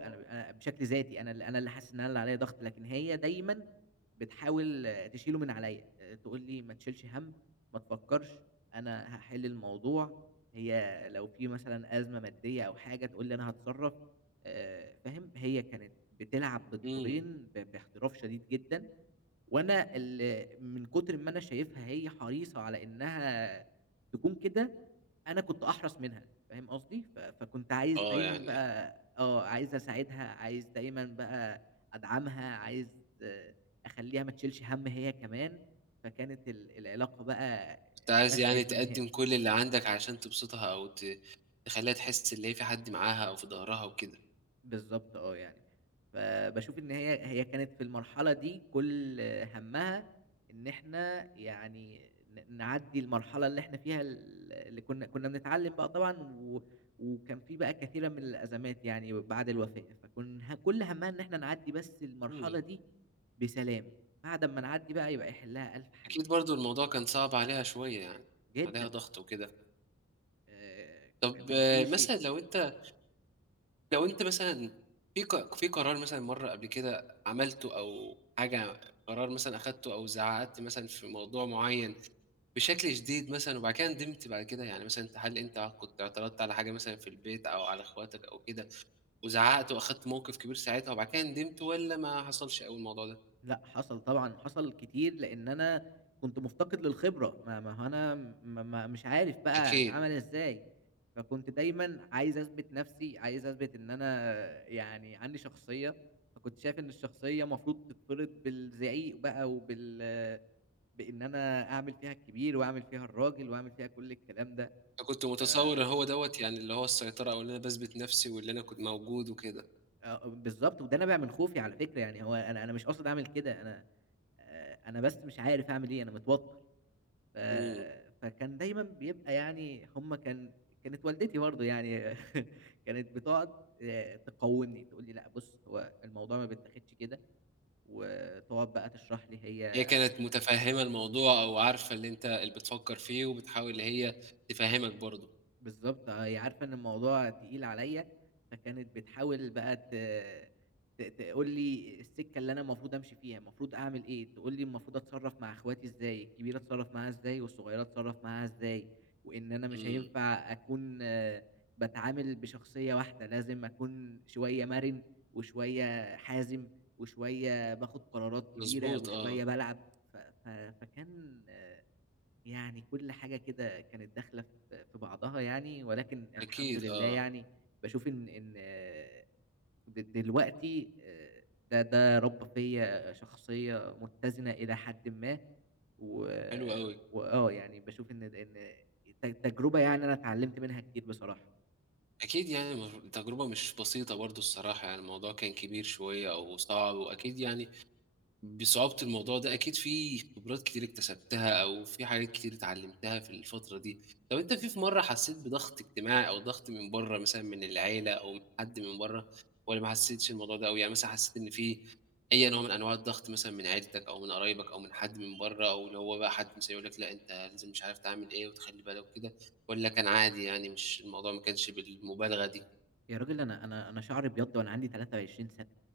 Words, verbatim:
أنا أنا بشكل ذاتي أنا ال أنا اللي حاسس إن أنا اللي عليّا ضغط، لكن هي دايمًا بتحاول تشيله من عليّا، آآ تقول لي: "ما تشيلش هَم، ما تفكّرش، أنا هاحل الموضوع." هي لو في مثلًا أزمة مادية أو حاجة تقول لي: "أنا هاتصرّف." آآ فاهم؟ هي كانت بتلعب إمم. بالدورين ب باحتراف شديد جدًا، وأنا ال من كتر ما أنا شايفها هي حريصة على إنها تكون كده، أنا كنت أحرص منها، فاهم قصدي؟ ف فكنت عايز آه، دايمًا يعني بقى آه، عايز أساعدها، عايز دايمًا بقى أدعمها، عايز أخلّيها ما تشيلش هَم هي كمان، فكانت ال العلاقة بقى كنت عايز يعني نشأت من هنا. تقدّم كل اللي عندك عشان تبسطها أو ت تخلّيها تحس اللي هي في حد معاها أو في ضهرها وكده. بالضبط آه يعني، فباشوف إن هي هي كانت في المرحلة دي كل هَمّها إن إحنا يعني ن نعدّي المرحلة اللي إحنا فيها ال اللي كنا كنا بنتعلّم بقى طبعًا و وكان في بقى كثيرًا من الأزمات يعني بعد الوفاة، فكن ه كل هَمّها إن إحنا نعدّي بس المرحلة إمم. دي بسلام، بعد أمّا نعدّي بقى يبقى يحل لها ألف حَل. أكيد برضه الموضوع كان صعب عليها شوية يعني، عليها جدًا. ضغط وكده. آآ طب كان كل شيء. مثلًا لو أنت لو أنت مثلًا في ق في قرار مثلًا مرّة قبل كده عملته أو حاجة قرار مثلًا أخدته أو زعّقت مثلًا في موضوع معيّن بشكل شديد مثلًا وبعد كده ندمت بعد كده؟ يعني مثلًا أنت هل أنت كنت اعترضت على حاجة مثلًا في البيت أو على إخواتك أو كده وزعّقت وأخدت موقف كبير ساعتها وبعد كده ندمت والّا ما حصلش أوي الموضوع ده؟ لأ حصل طبعًا، حصل كتير لإن أنا كنت مُفتقد للخبرة، ما ما هو أنا ما ما مش عارف بقى أكيد. أتعامل إزاي، فكنت دايمًا عايز أثبت نَفْسي، عايز أثبت إن أنا يعني عندي شخصية، فكنت شايف إن الشخصية المفروض تتفرض بالزعيق بقى وبال بإن أنا أعمل فيها الكبير وأعمل فيها الراجل وأعمل فيها كل الكلام ده، فكنت ف متصوّر هو دوّة يعني اللي هو السيطرة أو اللي أنا باثبت نَفْسي واللي أنا كنت موجود وكده. آه بالضبط، وده نابع من خوفي على فكرة، يعني هو أنا أنا مش قاصد أعمل كده، أنا آآ أنا بس مش عارف أعمل إيه، أنا متوتر. ف إمم. فكان دايمًا بيبقى يعني هم كان كانت والدتي برضه يعني كانت بتقعد آآ تقوّمني، تقول لي: "لأ بُص، هو الموضوع ما بيتاخدش كده." وتقعد بقى تشرح لي هي هي كانت متفهّمة الموضوع أو عارفة اللي أنت اللي بتفكّر فيه وبتحاول اللي هي تفهّمك برضه. بالضبط آه، هي عارفة إن الموضوع تقيل عليّا، فكانت بتحاول بقى ت ت تقول لي السكة اللي أنا المفروض أمشي فيها، المفروض أعمل إيه، تقول لي المفروض أتصرّف مع أخواتي إزاي، الكبيرة أتصرّف معاها إزاي والصغيرة أتصرّف معاها إزاي، وإن أنا مش إمم. هينفع أكون باتعامل بشخصية واحدة، لازم أكون شوية مَرِن وشوية حازم وشوية باخد قرارات كبيرة مضبوط آه. وشوية بالعب، ف ف فكان يعني كل حاجة كده كانت داخلة في في بعضها يعني، ولكن الحمد أكيد لله آه. يعني باشوف إن إن د دلوقتي آآ ده ده ربّى فيّا شخصية متّزنة إلى حدٍ ما، و حلو أوي. وآه يعني باشوف إن د إن ت تجربة يعني أنا اتعلّمت منها كتير بصراحة. أكيد يعني م تجربة مش بسيطة برضه الصراحة، يعني الموضوع كان كبير شوية أو صعب وأكيد يعني بصعوبة الموضوع ده أكيد في خبرات كتير اكتسبتها أو في حاجات كتير اتعلمتها في الفترة دي. طب أنت في في مرّة حسّيت بضغط اجتماعي أو ضغط من برّه مثلًا من العيلة أو من حد من برّه والّا ما حسّيتش الموضوع ده أوي؟ يعني مثلًا حسّيت إن في أي نوع من أنواع الضغط مثلًا من عيلتك أو من قرايبك أو من حد من برّه أو اللي هو بقى حد مثلًا يقول لك لأ أنت لازم مش عارف تعمل إيه وتخلّي بالك وكده والّا كان عادي يعني مش الموضوع ما كانش بالمبالغة دي؟ يا راجل أنا أنا أنا شعري أبيض وأنا عندي تلاتة وعشرين سَنة.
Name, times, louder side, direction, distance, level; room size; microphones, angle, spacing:
voice 1, 0.0-3.6 4.2-7.3 8.1-8.3 8.7-10.1 10.5-13.9 14.4-15.9 16.3-18.9 19.5-23.6 24.2-24.7 25.3-26.2 26.5-31.6 31.9-32.9 33.2-33.5 33.8-35.6 36.2-37.8 38.5-39.0 44.6-45.5 46.1-50.0 50.5-56.6 57.0-62.8 63.4-63.9 64.2-66.2 68.5-68.9 70.5-71.1 71.7-72.1 93.4-95.8 96.2-100.6 101.3-105.9 106.6-107.0 107.2-107.7 108.1-110.4 111.0-114.7 115.4-115.7 120.0-123.8 124.4-126.4 127.3-130.5 130.8-133.5 133.8-135.3 135.7-136.6 137.0-137.2 137.9-140.0 145.6-148.0 148.6-150.5 151.0-152.1 152.3-158.8 159.2-161.4 161.8-165.0 165.3-166.7 167.0-169.8 170.1-171.8 172.4-174.4 174.7-177.4 177.8-179.2 179.9-181.4 181.7-185.4 186.0-188.8 189.2-191.4 223.1-225.6, right 3 dB, 60° right, 0.8 m, -36 dB
voice 2, 16.8-17.2 28.0-28.6 38.1-41.3 41.7-44.1 62.3-62.5 66.1-68.2 68.7-69.5 71.2-72.7 73.9-74.7 75.2-81.9 82.6-88.8 89.2-93.1 99.6-99.9 115.1-119.6 127.5-127.8 139.7-145.3 159.7-160.1 168.6-169.4 176.4-177.2 186.5-187.0 192.2-197.8 198.4-203.9 204.3-205.7 206.0-209.4 209.7-211.9 212.3-222.5, right 4 dB, 30° right, 0.8 m, -34 dB
29.0 x 28.5 x 4.8 m
head